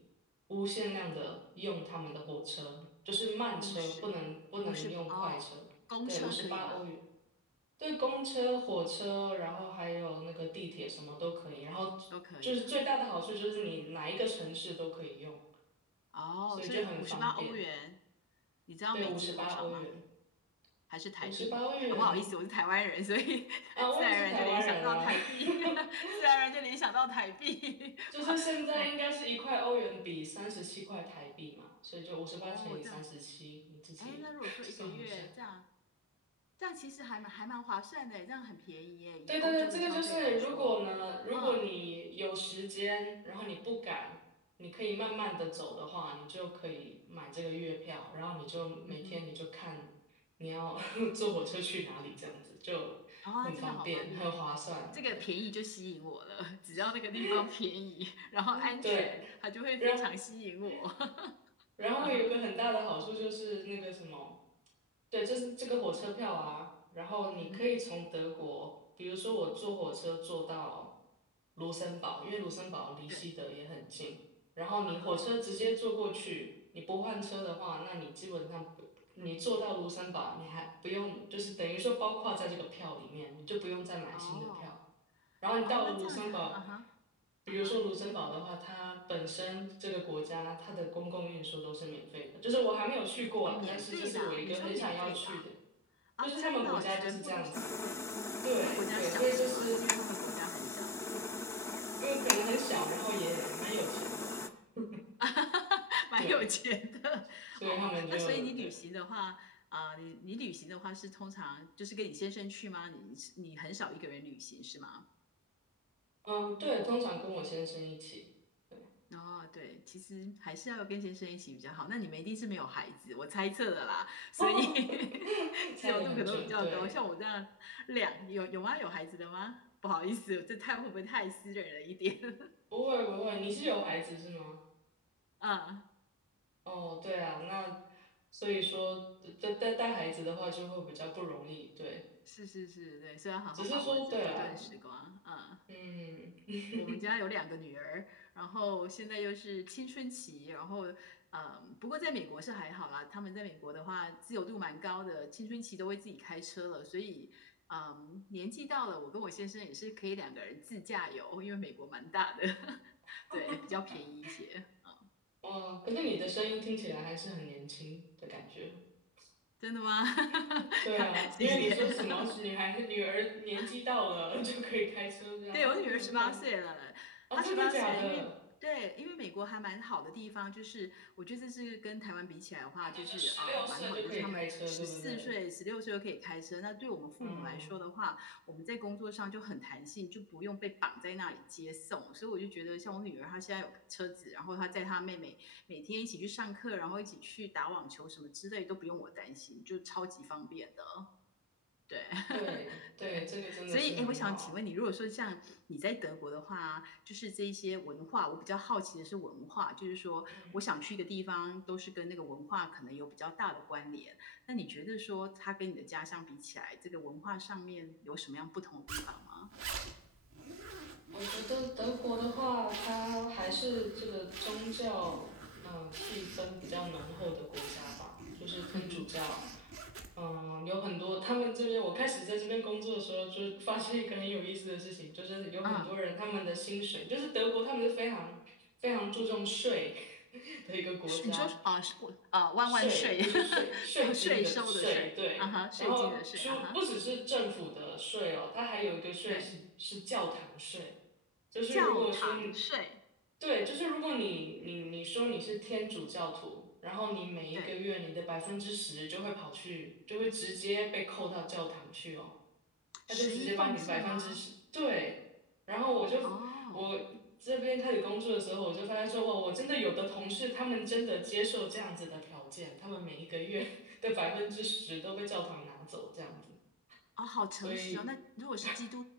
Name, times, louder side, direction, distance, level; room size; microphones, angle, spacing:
voice 1, 0.5-5.6 6.1-7.0 7.8-12.1 12.4-15.4 16.6-17.5 18.9-19.9 21.2-22.3 23.8-25.7 26.0-26.3 28.1-35.3 39.3-44.2 44.6-49.9 50.4-55.2 56.7-56.8 57.1-57.4 58.5-59.1 59.8-60.0 60.6-60.8 61.8-64.3 65.1-68.7 69.0-70.9 71.6-74.2 74.6-76.5 76.7-78.6 79.1-84.8 85.4-86.6 87.5-95.4 96.2-97.7 98.4-99.8 102.0-104.9 106.2-106.4 107.6-108.5 116.2-118.2 118.7-118.8 124.4-124.7 125.2-126.9 132.7-134.6 136.7-138.1 138.3-142.0 143.5-144.7 145.7-146.9 163.3-163.4 164.2-164.4 165.4-168.0 168.3-168.8 169.2-169.3 170.3-176.3 177.3-178.3 182.8-185.3 187.2-187.7 202.3-204.4 210.3-210.5 221.1-225.3 225.6-229.7 230.2-238.5 238.8-241.5 242.8-244.4 244.7-245.4 245.8-250.9 251.5-252.5 253.4-262.3 263.1-265.1 265.7-267.0 267.4-276.4 277.6-278.0 278.6-278.7, right 1 dB, 35° right, 4.7 m, -37 dB
voice 2, 3.6-4.1 4.6-5.5 5.9-6.8 12.1-12.5 16.1-18.0 18.7-19.9 20.9-21.6 21.9-28.9 32.4-33.1 34.0-35.6 36.6-40.8 41.3-41.6 48.9-49.2 53.2-54.3 54.9-61.3 62.0-62.3 67.5-67.6 73.1-73.3 74.9-75.1 84.1-84.7 85.7-86.8 87.5-87.7 93.5-95.5 96.2-98.0 98.6-101.0 105.2-115.0 119.1-132.5 135.4-135.8 142.3-145.6 146.8-165.0 169.6-172.3 173.5-173.8 175.5-178.3 178.6-201.1 201.9-219.5 228.7-229.1 235.6-235.9 241.1-245.1 245.4-246.8 249.3-249.5 251.7-253.0 257.5-257.8 262.9-264.4 266.2-266.9 277.2-279.0, left 5 dB, 55° left, 0.8 m, -39 dB
sound 1, 97.5-104.5, left 3 dB, 10° left, 0.6 m, -38 dB
Zipper (clothing), 218.9-230.3, right 4 dB, 65° right, 1.7 m, -47 dB
28.5 x 9.8 x 4.0 m
head